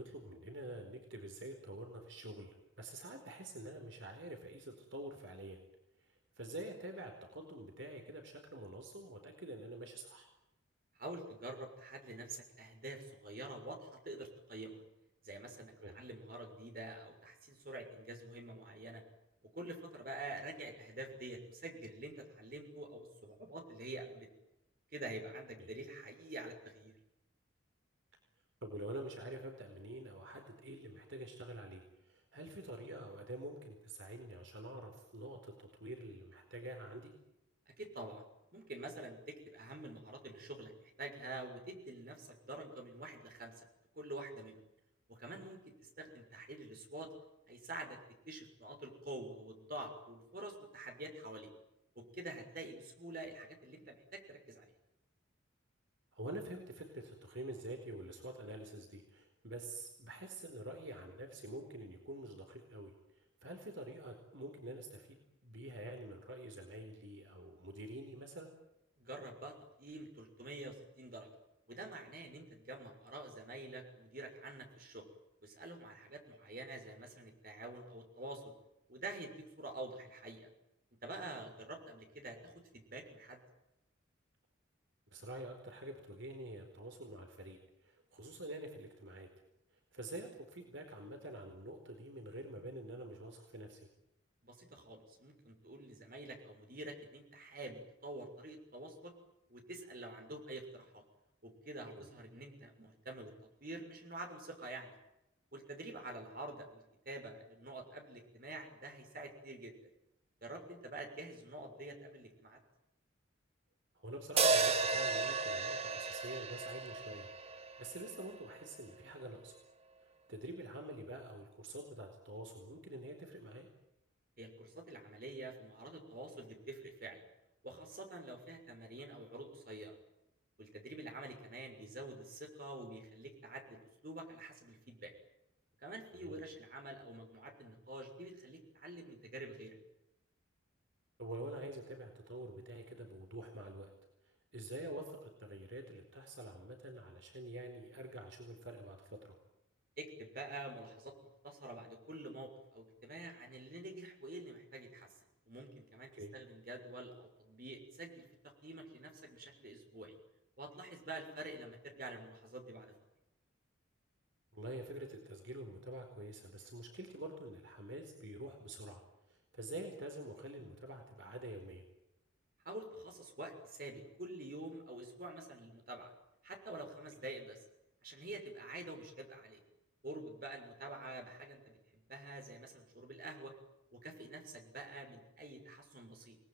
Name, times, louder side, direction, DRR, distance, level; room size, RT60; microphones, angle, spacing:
voice 1, 0.0-5.6 6.0-10.3 15.8-15.9 25.6-25.7 28.6-37.1 56.1-65.2 65.4-68.5 85.1-89.3 89.9-93.9 101.9-102.1 113.9-117.3 117.8-119.5 120.0-123.7 136.1-136.4 141.2-143.9 144.2-149.4 156.1-156.3 164.5-169.0 169.3-171.8, right 1 dB, 70° right, 4 dB, 4.6 m, -47 dB
voice 2, 11.0-14.8 15.2-19.0 19.5-24.3 24.9-26.9 37.8-38.2 38.5-43.7 43.9-44.6 45.1-47.1 47.5-48.0 48.2-51.5 51.9-54.7 69.0-71.4 71.7-75.1 75.4-78.5 78.9-80.5 81.0-83.4 94.4-99.1 99.5-101.0 101.4-103.3 103.6-105.0 105.5-109.8 110.4-112.6 124.4-127.2 127.6-130.0 130.6-135.1 135.8-139.8 150.0-151.2 151.4-155.1 155.5-160.2 160.6-162.9 172.6-176.1 176.4-177.6 178.0-179.6 180.0-183.5 183.9-186.4, right 2 dB, 45° right, 4 dB, 6.7 m, -48 dB
sound 1, 114.4-118.6, right 4 dB, 30° right, 1.5 m, -34 dB
29.0 x 20.5 x 9.6 m, 0.88 s
head